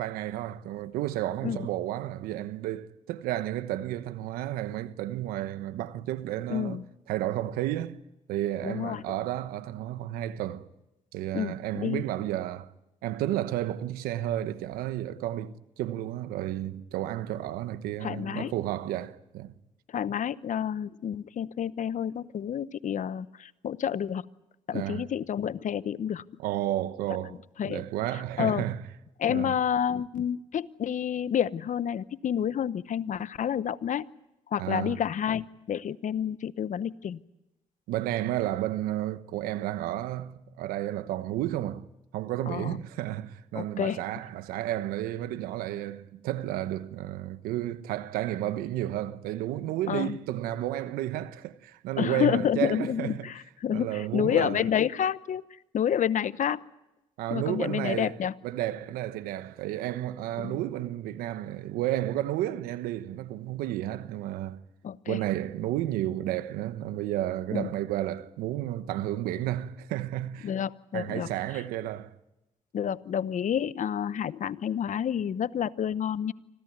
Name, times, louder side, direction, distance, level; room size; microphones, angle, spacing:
voice 1, 0.0-6.8 7.1-8.0 8.3-10.6 11.1-12.7 13.0-19.5 24.7-25.1 26.4-28.8 29.3-29.5 34.6-35.0 37.9-41.9 42.1-53.3 53.7-54.6 57.2-58.1 58.4-64.6 65.1-70.5 70.9-72.1, right 13 dB, 90° right, 1.1 m, -32 dB
voice 2, 6.5-6.8 8.6-9.0 11.3-12.0 18.0-18.5 19.9-24.2 24.7-26.2 27.6-27.8 28.4-28.6 29.2-34.1 34.5-37.2 42.5-42.8 43.5-44.0 49.9-50.2 52.0-55.4 55.7-56.6 57.3-58.3 60.4-60.6 64.8-65.2 67.5-67.7 70.4-71.3 72.7-76.3, left 9 dB, 60° left, 0.9 m, -29 dB
26.0 x 16.0 x 9.4 m
supercardioid pair, 60°, 15 cm